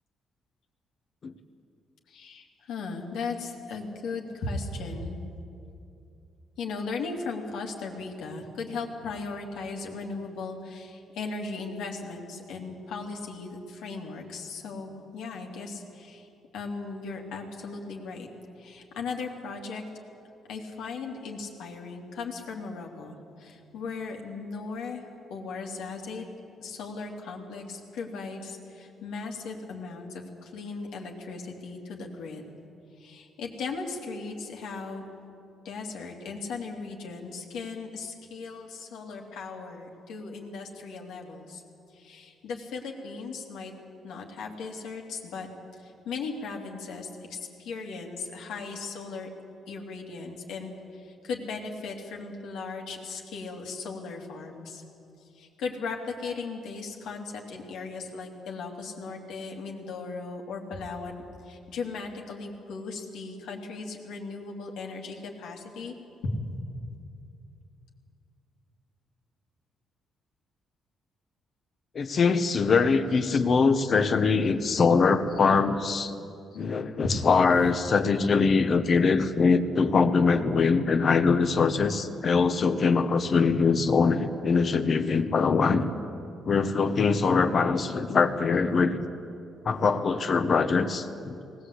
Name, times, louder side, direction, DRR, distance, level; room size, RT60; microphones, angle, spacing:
voice 1, 2.1-5.2 6.6-16.3 16.5-18.3 18.6-19.8 20.5-26.2 26.6-32.5 33.0-35.0 35.6-41.6 41.9-43.7 44.0-45.5 45.7-49.3 49.7-54.8 55.2-65.9 77.0-77.2, left 4 dB, 85° left, 1 dB, 2.8 m, -37 dB
voice 2, 71.9-76.1 76.5-85.9 86.4-89.0 89.6-91.4, left 5 dB, 50° left, 8 dB, 1.3 m, -23 dB
19.5 x 18.5 x 8.2 m, 2.6 s
cardioid pair, 90°, 0 cm